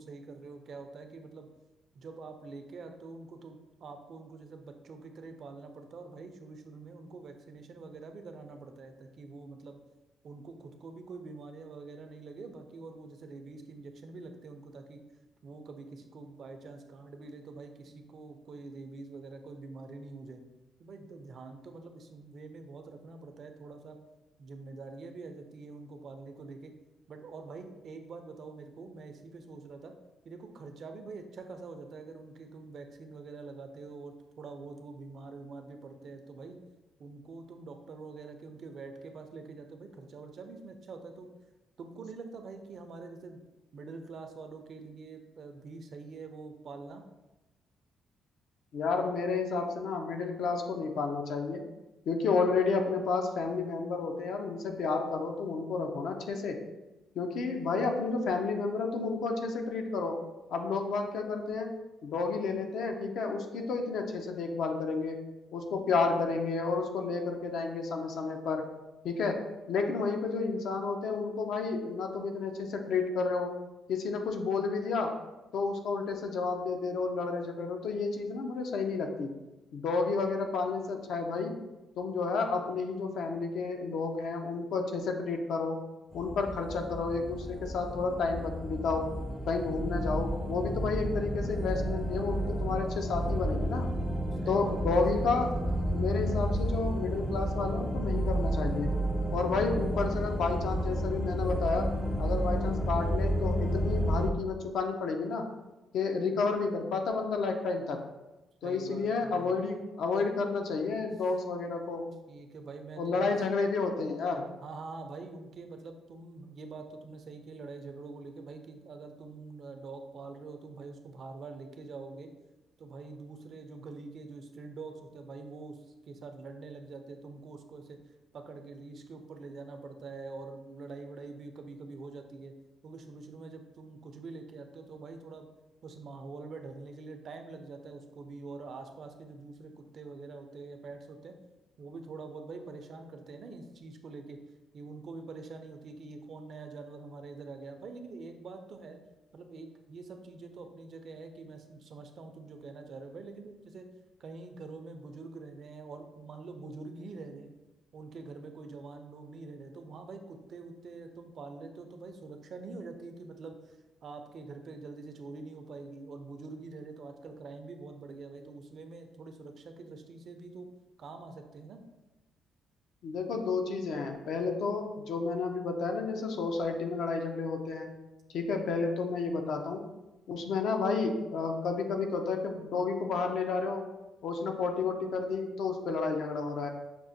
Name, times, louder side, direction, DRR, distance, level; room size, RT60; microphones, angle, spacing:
voice 1, 0.0-1.5 1.9-9.8 10.2-15.0 15.4-20.4 20.8-24.0 24.4-26.7 27.1-29.9 30.2-36.6 37.0-41.3 41.8-43.4 43.7-47.0 94.3-95.8 108.6-109.6 112.3-113.3 114.6-122.3 122.8-125.8 126.1-128.0 128.3-132.5 132.8-135.5 135.8-141.4 141.8-144.4 144.7-149.0 149.3-153.9 154.2-157.5 157.9-170.7 171.0-171.8, right 4 dB, 60° right, 5 dB, 0.5 m, -45 dB
voice 2, 48.7-51.6 52.1-56.6 57.2-60.2 60.5-61.7 62.0-65.2 65.5-68.6 69.0-69.4 69.7-73.5 73.9-75.1 75.5-79.3 79.7-81.5 82.0-85.8 86.1-89.1 89.5-93.9 94.5-95.5 95.9-98.9 99.3-101.8 102.2-105.4 105.9-108.0 108.6-112.0 113.0-114.4 173.0-177.9 178.3-179.8 180.3-183.8 184.2-186.7, left 4 dB, 75° left, 4 dB, 0.5 m, -31 dB
sound 1, 86.1-104.3, right 1 dB, 10° left, 0.4 m, -31 dB
5.9 x 2.1 x 2.7 m, 1.1 s
cardioid pair, 90°, 0 cm